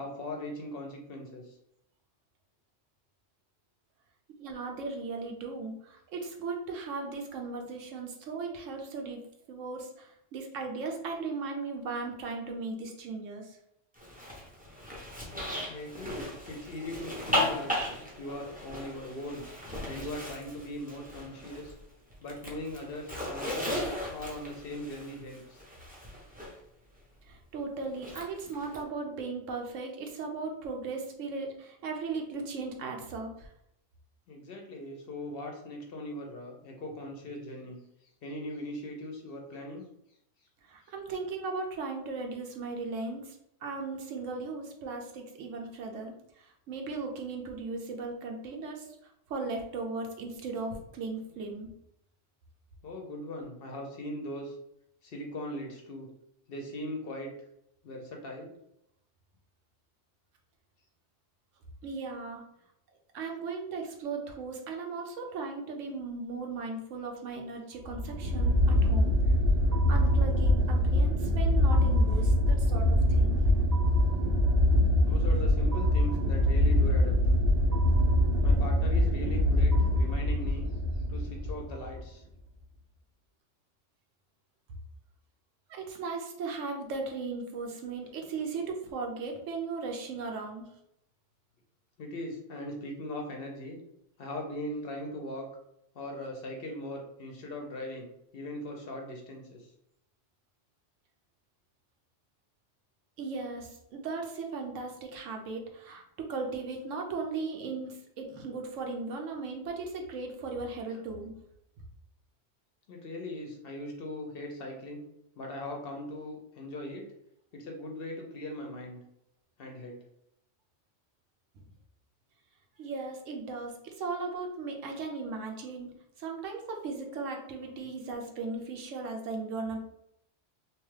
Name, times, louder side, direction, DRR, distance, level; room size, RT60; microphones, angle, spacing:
voice 1, 0.0-1.6 15.7-17.8 18.2-19.4 19.8-21.7 22.2-23.6 24.1-25.6 34.3-39.9 40.8-40.9 52.8-54.6 55.0-56.1 56.5-57.3 57.8-58.6 75.0-77.3 78.4-82.2 92.0-93.8 94.2-95.5 95.9-99.7 110.9-111.0 112.9-115.0 115.4-117.1 117.5-119.0 119.6-120.0, left 1 dB, 60° left, 2 dB, 0.7 m, -40 dB
voice 2, 4.4-9.2 9.5-13.6 27.2-33.5 40.6-51.7 61.8-62.4 63.1-69.2 69.7-73.4 85.7-90.7 103.2-111.4 121.6-121.7 122.8-129.8, right 4 dB, 85° right, 2 dB, 1.0 m, -37 dB
Zipper (clothing), 14.0-21.8 22.1-26.5 27.9-28.8, left 1 dB, 10° right, 0.4 m, -36 dB
sound 1, 67.8-82.0, left 1 dB, 65° right, 0.7 m, -24 dB
2.9 x 2.2 x 3.1 m, 0.77 s
omnidirectional pair, 1.3 m